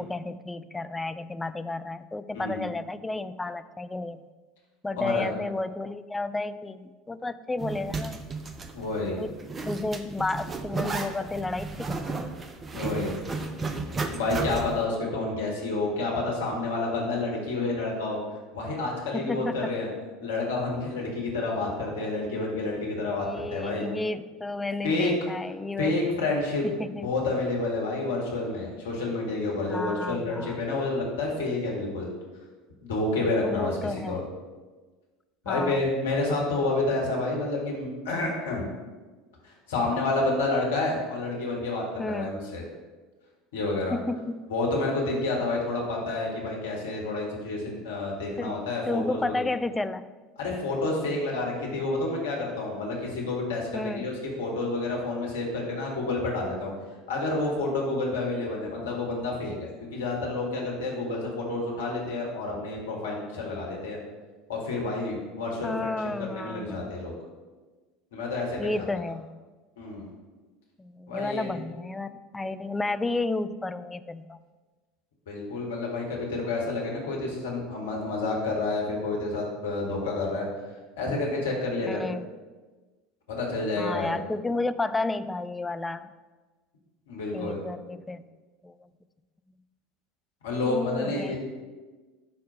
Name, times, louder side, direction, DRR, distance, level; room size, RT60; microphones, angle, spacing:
voice 1, 0.0-4.3 4.8-8.2 9.2-9.3 9.7-12.4 19.1-19.7 23.1-26.1 26.6-27.1 29.7-30.6 33.4-34.2 35.5-35.8 42.0-42.4 43.9-44.5 48.4-50.1 53.7-54.1 65.6-67.0 68.6-69.3 70.8-74.4 81.9-82.3 83.8-86.1 87.3-88.2 88.6-88.9 90.6-91.3, left 2 dB, 10° left, 12 dB, 0.3 m, -32 dB
voice 2, 5.0-5.3 8.7-9.2 12.7-13.1 14.1-18.2 18.5-19.9 20.2-23.9 24.8-25.1 25.8-26.7 27.0-32.1 32.8-33.8 34.1-34.2 35.4-38.7 39.4-42.6 43.5-43.9 44.5-49.4 50.4-56.7 57.1-64.0 64.5-65.9 66.3-67.1 68.1-68.8 69.8-70.1 71.1-71.5 75.3-80.4 81.0-82.0 83.3-84.1 87.1-87.6 90.4-91.4, left 2 dB, 70° left, -1 dB, 1.7 m, -29 dB
Zipper (clothing), 7.6-14.8, right 3 dB, 25° right, 0.7 m, -34 dB
5.5 x 4.4 x 6.2 m, 1.3 s
figure-of-eight pair, 75°, 0 cm